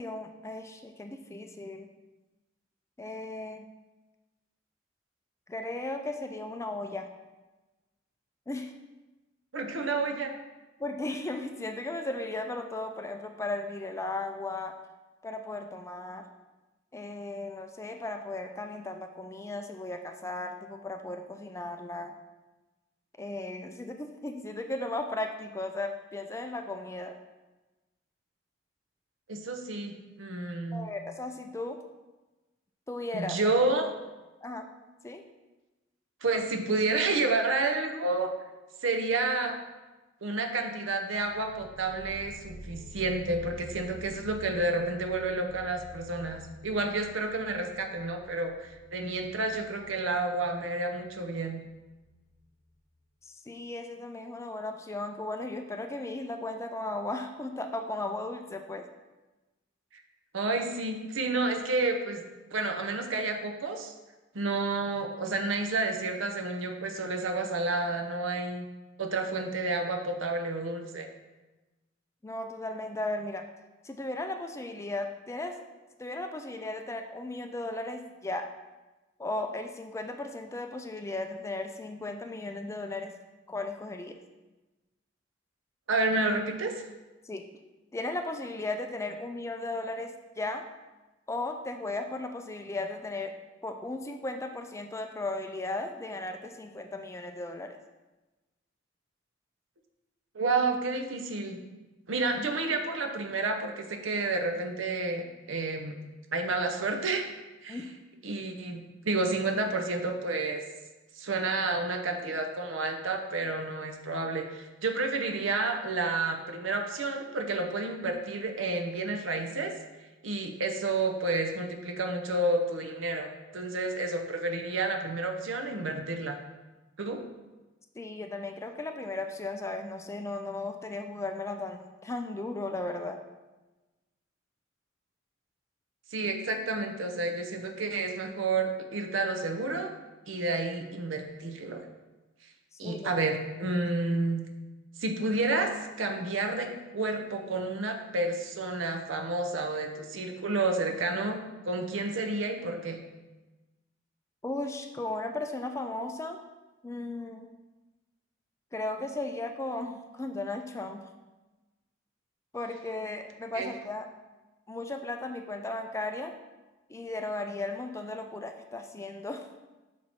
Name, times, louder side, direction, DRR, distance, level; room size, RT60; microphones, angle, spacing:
voice 1, 0.0-1.9 3.0-3.6 5.5-7.1 8.5-8.7 10.8-14.7 15.2-16.3 16.9-22.1 23.2-27.2 30.7-31.8 32.9-33.4 34.4-34.7 35.0-35.2 53.2-58.9 72.2-73.5 73.8-75.6 76.0-78.5 79.2-83.1 83.5-84.2 87.3-87.4 87.9-90.6 91.3-93.3 93.6-97.8 107.7-107.9 128.0-133.2 142.7-143.1 154.4-156.4 156.8-157.5 158.7-161.0 162.5-164.1 164.7-166.3 166.9-169.5, left 2 dB, 15° left, 6 dB, 0.4 m, -36 dB
voice 2, 9.5-10.3 29.3-30.9 33.1-33.8 36.2-38.3 38.8-39.6 40.2-51.6 60.3-62.2 62.5-63.9 64.3-68.7 69.0-71.1 85.9-86.8 100.3-101.6 102.1-106.0 106.3-107.3 107.6-107.9 108.2-110.6 111.2-119.7 120.2-126.4 127.0-127.2 136.1-139.9 140.3-141.8 142.8-144.4 145.0-145.7 146.0-151.4 151.6-153.0 163.5-163.7, right 3 dB, 75° right, 5 dB, 0.7 m, -30 dB
sound 1, 41.1-52.6, left 1 dB, 65° left, 0.7 m, -49 dB
6.2 x 4.4 x 4.2 m, 1.1 s
head